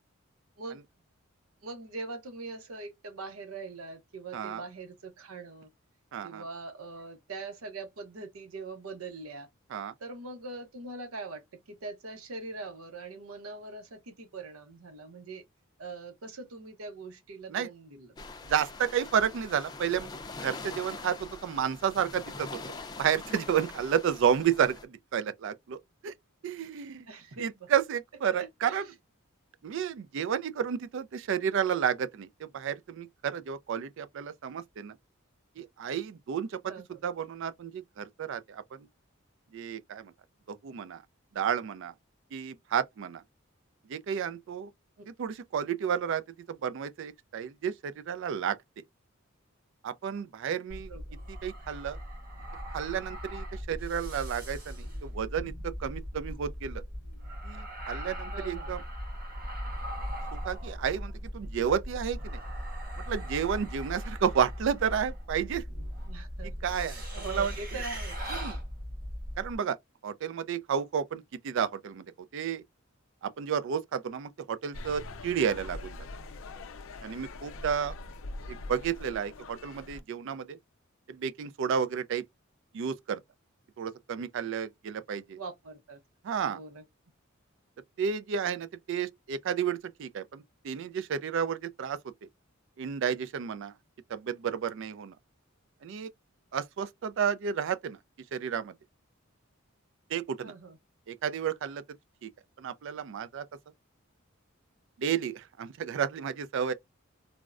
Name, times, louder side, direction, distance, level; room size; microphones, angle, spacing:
voice 1, 1.6-5.7 6.2-9.5 10.0-15.4 15.8-18.1 27.1-27.7 28.3-28.8 36.6-37.0 50.9-51.1 58.3-58.7 66.1-66.5 66.9-68.2 85.3-86.0 86.5-86.8 100.4-100.8, right 3 dB, 90° right, 0.7 m, -42 dB
voice 2, 6.1-6.4 9.7-9.9 17.5-17.7 18.5-20.1 20.4-22.6 23.0-26.1 26.4-27.1 27.4-28.8 29.6-34.9 35.6-36.7 37.0-38.9 39.5-40.1 40.5-41.0 41.3-41.9 42.3-43.2 43.9-44.7 45.1-46.2 46.5-48.6 49.8-50.9 51.4-52.0 52.7-56.8 57.4-58.8 60.4-62.4 63.1-65.6 66.6-67.5 68.3-68.6 69.4-69.8 70.0-72.0 72.3-72.6 73.2-75.9 77.0-78.0 78.5-80.6 81.1-82.2 82.7-83.2 83.8-85.4 86.2-86.6 88.0-92.0 92.8-93.7 94.1-95.1 95.8-96.1 96.5-98.0 98.3-98.7 100.1-100.5 101.1-101.8 102.2-102.3 102.6-103.5 105.0-106.7, right 8 dB, 60° right, 0.3 m, -31 dB
sound 1, 18.2-24.8, left 3 dB, 20° left, 0.4 m, -43 dB
sound 2, 50.7-69.5, equal, 45° right, 1.6 m, -39 dB
Outside Deck Restaurant, 74.7-80.0, left 2 dB, 70° left, 0.5 m, -43 dB
3.5 x 2.0 x 2.3 m
head